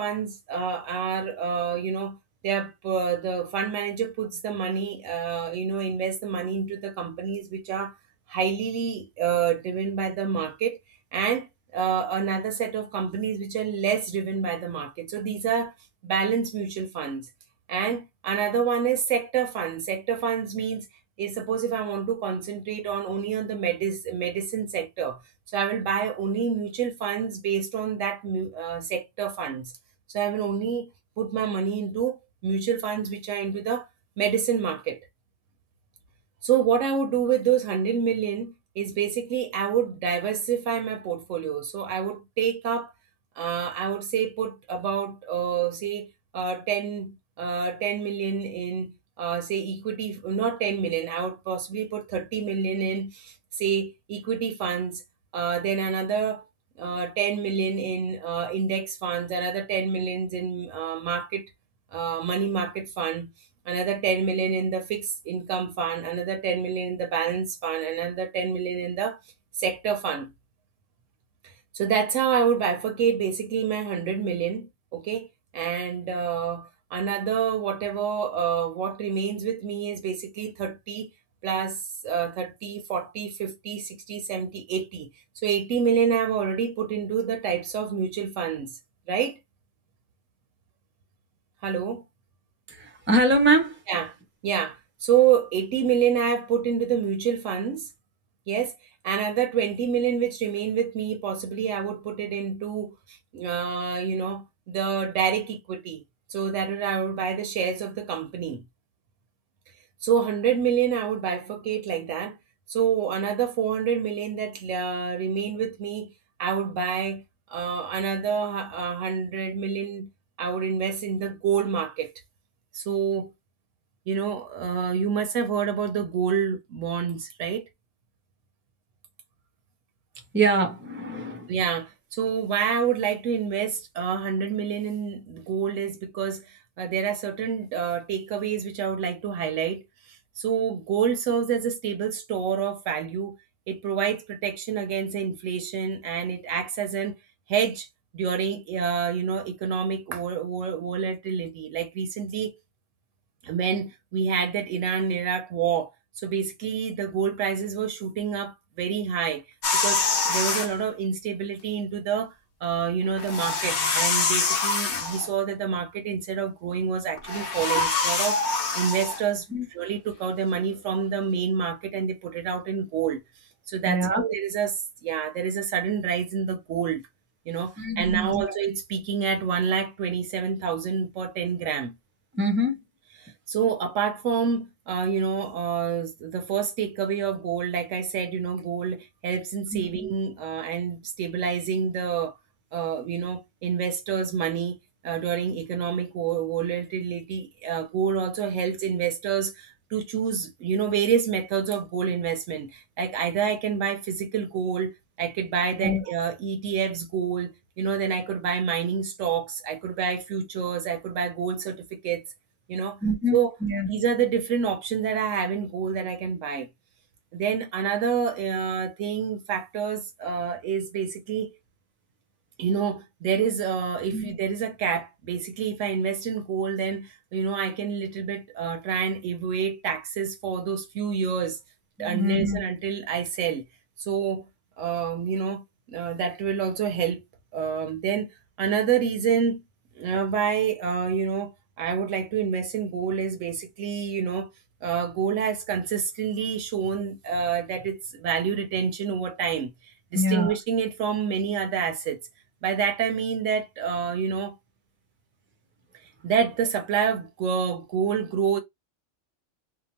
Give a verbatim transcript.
funds uh, are, uh, you know, they are, uh, the fund manager puts the money, uh, you know, invest the money into the companies which are highly uh, driven by the market, and uh, another set of companies which are less driven by the market. So these are balanced mutual funds. And another one is sector funds. Sector funds means, is suppose if I want to concentrate on only on the medicine medicine sector, so I will buy only mutual funds based on that mu- uh, sector funds. So I will only put my money into mutual funds which are into the medicine market. So what I would do with those one hundred million is basically I would diversify my portfolio. So I would take up, uh, I would say put about, uh, say uh, ten, uh, ten million in, uh, say equity, not ten million, I would possibly put thirty million in, say, equity funds, uh, then another uh, ten million in uh, index funds, another ten millions in uh, market, uh, money market fund, another ten million in the fixed income fund, another ten million in the balance fund, another ten million in the sector fund. So that's how I would bifurcate basically my one hundred million. Okay. And uh, another whatever, uh, what remains with me is basically thirty plus uh, thirty, forty, fifty, sixty, seventy, eighty. So eighty million I have already put into the types of mutual funds, right? Hello. Hello, ma'am. Yeah, yeah. So eighty million I have put into the mutual funds. Yes. Another twenty million which remain with me, possibly I would put it into, uh, you know, the direct equity. So that would, I would buy the shares of the company. So one hundred million I would bifurcate like that. So another four hundred million that uh, remain with me, I would buy uh, another uh, one hundred million I would invest in the gold market. So you know, uh, you must have heard about the gold bonds, right? Yeah. Yeah. So why I would like to invest uh, one hundred million in gold is because uh, there are certain uh, takeaways which I would like to highlight. So gold serves as a stable store of value. It provides protection against inflation, and it acts as an hedge during uh, you know, economic vol- vol- volatility. Like recently, when we had that Iran Iraq war. So basically, the gold prices were shooting up very high because there was a lot of instability into the uh, you know, the market, and basically we saw that the market, instead of growing, was actually falling. A lot of investors really took out their money from the main market and they put it out in gold. So that's how Yeah. there is a s- yeah, there is a sudden rise in the gold, you know, and now Mm-hmm. also it's peaking at one lakh twenty seven thousand per ten gram. Mm-hmm. So apart from uh, you know, uh, the first takeaway of gold, like I said, you know, gold helps in saving uh, and stabilizing the uh, you know, investors' money uh, during economic vol- volatility. Uh, gold also helps investors to choose, you know, various methods of gold investment. Like either I can buy physical gold, I could buy that uh, E T Fs gold. You know, then I could buy mining stocks, I could buy futures, I could buy gold certificates, you know. Mm-hmm. So Yeah. these are the different options that I have in gold that I can buy. Then another uh, thing factors uh, is basically, you know, there is uh, if you, there is a cap. Basically, if I invest in gold, then you know, I can little bit uh, try and evade taxes for those few years, unless Mm-hmm. and until I sell. So um, you know, uh, that will also help. Um, then another reason uh, why uh, you know, I would like to invest in gold is basically, you know, uh, gold has consistently shown uh, that its value retention over time, Yeah. distinguishing it from many other assets. By that I mean that, uh, you know, that the supply of go- gold growth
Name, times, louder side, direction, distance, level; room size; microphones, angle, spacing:
voice 1, 0.0-2.2 2.4-7.9 8.3-10.8 11.1-11.5 11.7-15.7 16.0-17.3 17.7-20.8 21.2-25.2 25.5-29.7 30.1-30.9 31.2-33.9 34.2-35.0 36.4-42.9 43.4-55.0 55.3-56.4 56.8-61.5 61.9-63.3 63.7-69.2 69.6-70.3 71.4-75.3 75.5-81.1 81.4-85.1 85.4-88.7 89.1-89.4 91.6-92.0 93.9-94.2 94.4-97.9 98.5-98.7 99.0-106.0 106.3-108.6 110.0-112.4 112.7-116.1 116.4-117.2 117.5-120.1 120.4-122.1 122.7-123.3 124.1-127.7 131.5-139.8 140.1-143.4 143.7-147.1 147.5-147.9 148.1-152.6 153.4-155.9 156.2-159.4 159.8-162.3 162.6-169.4 169.7-173.2 173.7-177.0 177.5-181.9 183.2-192.3 192.7-194.8 195.0-212.2 212.7-213.0 213.3-213.5 213.9-216.7 217.3-221.5 222.6-231.6 232.0-233.6 234.0-234.5 234.8-237.2 237.5-238.3 238.6-239.6 240.0-241.5 241.8-244.5 244.8-249.7 250.1-252.2 252.6-254.6 256.2-258.6, right 7 dB, 85° right, 1.0 m, -27 dB
voice 2, 92.7-93.8 130.3-131.5 169.5-169.7 173.9-174.2 177.8-178.6 182.3-182.8 189.7-190.1 205.8-206.0 213.0-213.9 224.1-224.4 232.0-232.6 250.1-250.5, right 1 dB, 15° right, 0.4 m, -24 dB
sound 1, 159.6-160.7 163.2-165.3 167.2-169.2, left 4 dB, 70° left, 0.9 m, -25 dB
2.8 x 2.0 x 2.9 m
omnidirectional pair, 1.3 m